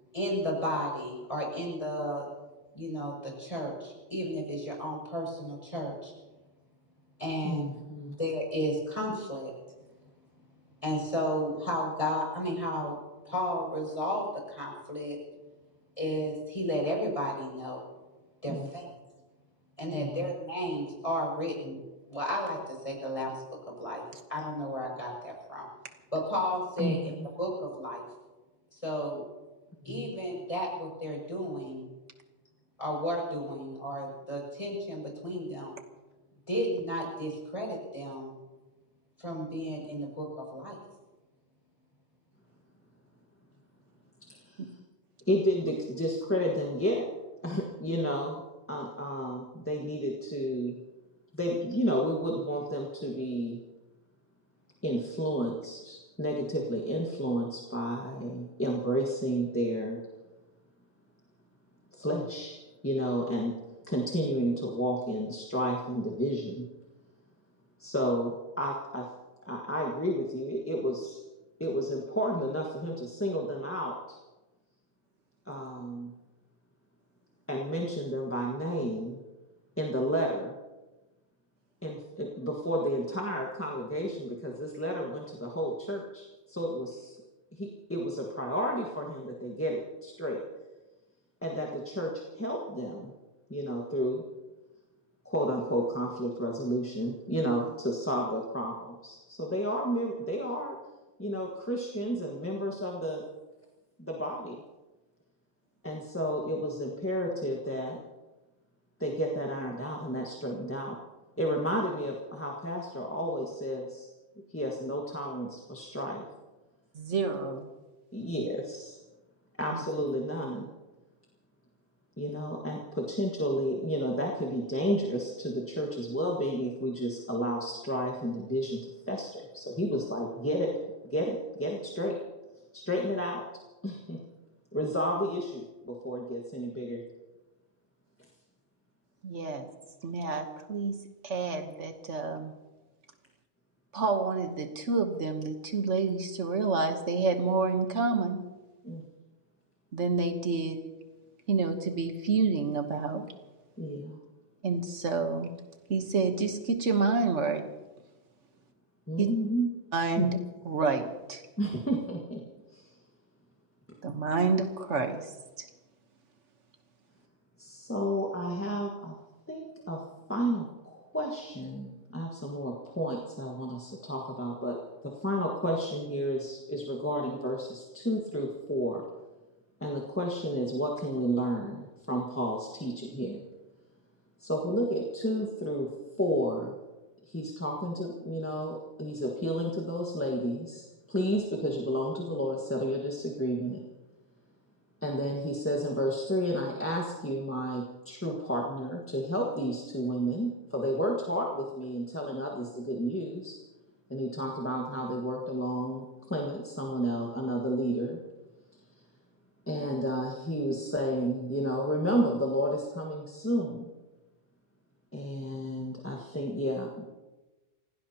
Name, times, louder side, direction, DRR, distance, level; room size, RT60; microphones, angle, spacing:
voice 1, 0.1-2.3 2.7-6.1 7.2-7.7 8.2-9.5 10.8-13.0 13.3-15.2 16.0-17.8 18.4-18.9 19.8-21.8 22.1-23.4 23.8-25.7 26.1-28.0 28.7-29.2 29.8-31.9 32.8-35.7 36.5-38.3 39.2-40.8, equal, 30° left, -1 dB, 6.2 m, -33 dB
voice 2, 7.4-8.1 18.5-18.7 19.9-20.3 26.8-27.0 29.9-30.1 44.3-44.6 45.3-47.0 47.4-48.4 48.7-50.8 51.3-53.6 54.8-60.0 61.9-62.6 62.8-63.6 63.9-66.7 67.8-69.1 69.4-71.2 71.6-74.2 75.4-76.1 77.5-79.2 79.8-80.5 81.8-87.2 87.5-90.4 91.4-93.1 93.5-94.2 95.2-100.8 101.2-103.2 104.0-104.6 105.8-108.0 109.0-111.0 111.4-114.1 114.5-116.2 118.1-119.0 119.6-120.7 122.2-130.7 131.1-132.2 132.7-133.4 133.8-134.2 134.7-137.0 148.8-149.0 153.8-154.2 159.1-159.7 160.2-160.3 161.6-162.4 162.7-162.9 167.6-169.1 169.5-170.0 170.3-179.0 179.8-183.4 184.4-185.9 186.2-186.7 187.2-193.8 195.0-203.6 204.1-208.2 209.7-213.9 215.1-217.1, equal, 10° left, -2 dB, 1.6 m, -32 dB
voice 3, 116.9-117.7 119.7-119.8 139.2-139.7 140.0-142.5 143.9-148.4 149.9-150.8 151.5-153.2 154.6-155.5 155.9-157.7 159.2-159.3 159.9-160.4 160.6-161.4 164.0-165.2 165.6-165.7, right 4 dB, 75° right, 6 dB, 1.5 m, -29 dB
28.5 x 17.5 x 2.9 m, 1.1 s
omnidirectional pair, 1.2 m